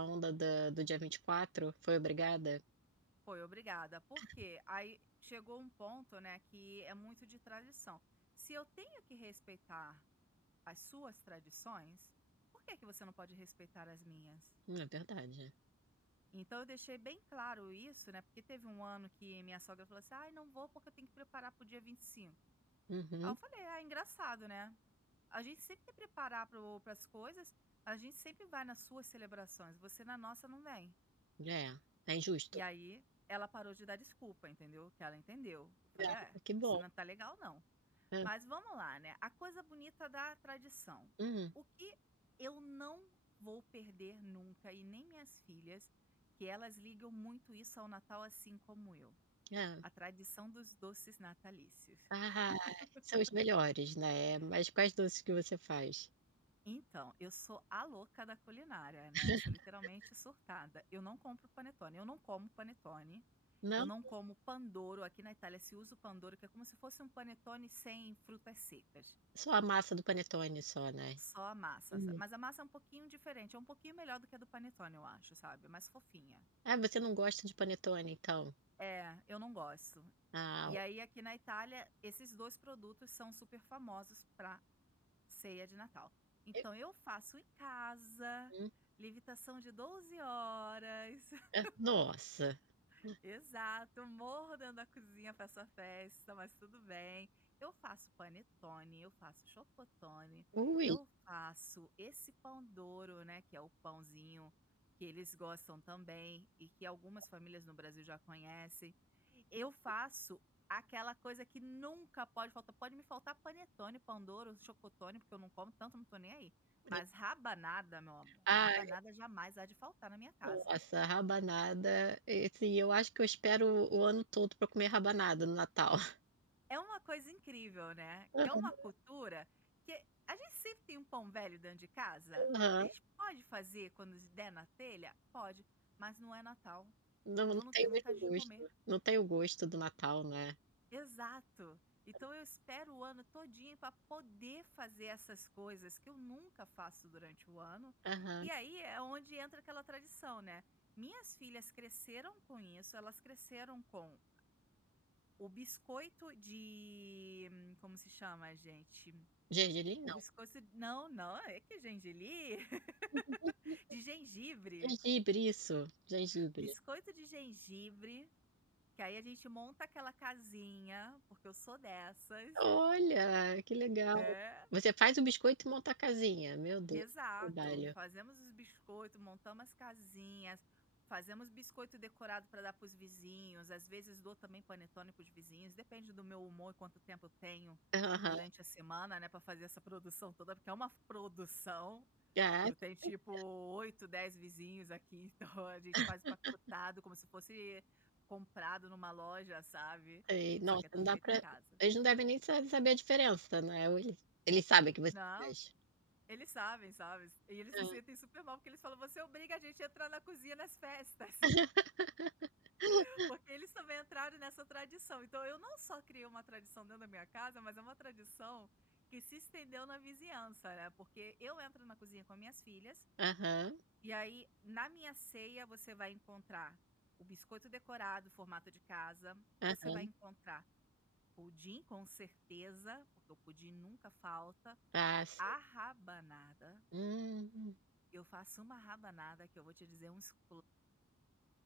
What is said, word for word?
onda do do dia vinte e quatro? Foi obrigada? Foi obrigada. Por quê? Aí chegou um ponto, né, que é muito de tradição. Se eu tenho que respeitar as suas tradições, por que que você não pode respeitar as minhas? É verdade. Então eu deixei bem claro isso, né, porque teve um ano que minha sogra falou assim: "Ai, não vou porque eu tenho que preparar para o dia vinte e cinco". Aí eu Uhum. falei: "Ah, engraçado, né? A gente sempre tem que preparar para as coisas, a gente sempre vai nas suas celebrações, você na nossa não vem". É, é injusto. E aí ela parou de dar desculpa, entendeu? Que ela entendeu. Eu falei: "É, Ah, que isso bom. não tá legal não". É. Mas vamos lá, né, a coisa bonita da tradição. Hum. O que eu não vou perder nunca, e nem minhas filhas, que elas ligam muito isso ao Natal, assim como eu, Hã. a tradição dos doces natalícios. Ah, são os melhores, né. Mas quais doces que você faz? Então, eu sou a louca da culinária, né, sou literalmente surtada. Eu não compro panetone, eu não como panetone, eu Não? não como pandoro, aqui na Itália se usa o pandoro, que é como se fosse um panetone sem frutas secas. Só a massa do panetone só, né? Só a massa, sa Hum. mas a massa é um pouquinho diferente, é um pouquinho melhor do que a do panetone eu acho, sabe, mais fofinha. Ah, você não gosta de panetone, então? É, eu não gosto. Ah, E aí aqui na Itália, esses dois produtos são super famosos pra ceia de Natal. e Então eu faço em casa, Hum. levitação de doze horas. É, nossa. Exato, morro dentro da cozinha pra essa festa, mas tudo bem. Eu faço panetone, eu faço chocotone, Ui. eu faço esse pão douro, né, que é o pãozinho que eles gostam também e que algumas famílias no Brasil já conhecem. Eu faço aquela coisa que nunca pode faltar, pode me faltar panetone, pão douro, chocotone, porque eu não como tanto, não tô nem aí. Mas rabanada, meu amor, Ai, rabanada jamais há de faltar na minha casa. nossa, rabanada, e assim, eu acho que eu espero o o ano todo pra comer rabanada no Natal. É uma coisa incrível, né, que é uma cultura que a gente sempre tem um pão velho dentro de casa. A Aham. gente pode fazer quando der na telha? Pode, mas não é Natal. Não, não Eu não tem tenho o mesmo vontade de gosto. comer. Não tem o gosto do Natal, né. Exato. Então eu espero o ano todinho para poder fazer essas coisas que eu nunca faço durante o ano. Aham. E aí é onde entra aquela tradição, né. Minhas filhas cresceram com isso, elas cresceram com o biscoito de hum, como se chama, gente? Gergelim O não. biscoito não, não, é que gengelim? De gengibre. Gengibre, isso, gengibre. Biscoito de gengibre, que aí a gente monta aquela casinha, porque eu sou dessas. Olha, que legal. É, Você faz o biscoito e monta a casinha? Meu Deus, que exato. trabalho. Fazemos os biscoitos, montamos as casinhas, fazemos biscoito decorado para dar para os vizinhos, às vezes dou também panetone para os vizinhos, depende do meu humor e quanto tempo eu tenho Aham. durante a semana, né, para fazer essa produção toda, porque é uma produção. Ah, Eu tenho tipo oito, dez vizinhos aqui, então a gente faz empacotado como se fosse comprado numa loja, sabe. sei. Só que Nossa, é não tudo dá feito em pra casa. eles não devem nem sa saber a diferença, né, ou eles eles sabem que você Não, faz? eles sabem, sabe. E eles se Hã. sentem super mal, porque eles falam: "Você obriga a gente a entrar na cozinha nas festas". Porque eles também entraram nessa tradição. Então eu não só criei uma tradição dentro da minha casa, mas é uma tradição que se estendeu na vizinhança, né, porque eu entro na cozinha com as minhas filhas. Aham. E aí, na minha ceia, você vai encontrar o biscoito decorado, formato de casa, você vai Aham. encontrar pudim, com certeza, porque o pudim nunca falta, Ah, sim. a rabanada. Hum. Eu faço uma rabanada que eu vou te dizer um escula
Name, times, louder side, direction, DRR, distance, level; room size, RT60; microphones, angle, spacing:
voice 1, 0.0-2.6 14.7-15.5 22.9-23.3 31.4-31.8 32.1-32.5 36.0-36.1 36.5-36.8 38.1-38.3 41.2-41.5 49.5-49.8 52.1-52.8 53.1-56.1 59.1-59.6 63.6-63.9 69.4-71.2 71.9-72.2 76.6-78.5 80.3-80.8 86.5-86.6 88.5-88.7 91.5-92.6 93.0-93.2 100.5-101.0 116.9-117.0 118.5-119.0 120.4-124.5 124.7-126.1 128.3-128.7 132.4-132.9 137.3-140.5 148.0-148.5 159.5-160.2 163.7-163.8 164.8-166.7 172.6-174.3 174.7-177.0 177.4-177.9 187.9-188.5 192.4-192.7 193.0-193.1 195.9-196.5 200.3-201.4 201.8-204.2 204.5-205.1 205.4-205.5 207.7-208.0 211.4-212.3 212.8-213.3 223.2-223.8 229.6-230.1 234.9-235.4 236.9-237.7, right 4 dB, 60° right, 1.2 m, -36 dB
voice 2, 3.3-8.0 8.4-10.0 10.7-12.1 12.7-14.5 16.3-18.2 18.5-20.7 21.0-22.4 23.2-24.8 25.3-27.5 27.9-30.9 32.5-33.0 33.3-36.4 36.6-37.6 38.2-41.1 41.5-42.0 42.4-43.1 43.4-45.9 46.4-49.2 49.8-52.1 52.5-53.0 54.3-54.5 56.7-63.2 63.8-69.2 71.2-76.4 78.8-80.1 80.6-84.6 85.3-86.1 86.5-88.5 89.0-91.8 92.9-97.3 97.6-104.5 105.0-108.9 109.2-110.4 110.7-114.7 115.0-116.5 116.9-120.7 126.7-129.5 129.9-132.5 132.8-135.6 136.0-136.9 137.5-138.7 140.9-141.8 142.1-150.6 151.0-154.2 155.4-159.3 160.0-165.0 166.3-168.3 169.0-172.6 174.1-174.7 176.9-180.6 181.1-187.8 188.3-192.0 192.6-196.4 196.7-200.2 200.7-201.8 205.1-205.5 206.3-211.6 212.9-218.7 219.1-223.0 224.0-226.8 227.2-230.6 231.4-233.1 233.5-234.8 235.4-236.8 238.1-240.6, right 1 dB, 10° right, 4.0 m, -52 dB
open air
head